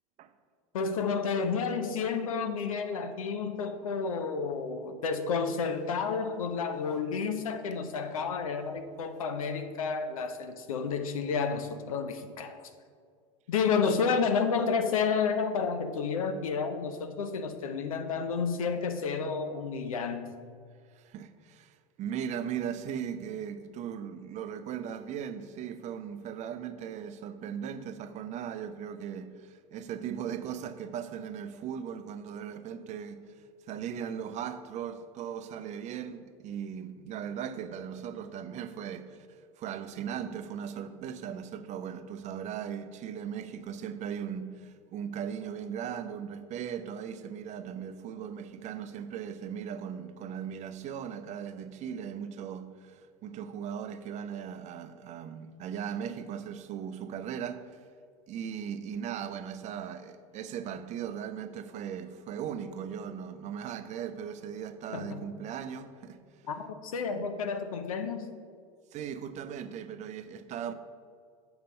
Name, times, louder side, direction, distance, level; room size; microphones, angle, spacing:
voice 1, 0.7-12.7 13.5-20.3 64.9-65.2 66.5-68.3, left 5 dB, 90° left, 0.7 m, -31 dB
voice 2, 20.9-57.8 58.3-66.4 68.9-70.7, right 8 dB, 45° right, 0.6 m, -38 dB
7.9 x 5.2 x 5.6 m
hypercardioid pair, 90°, 17 cm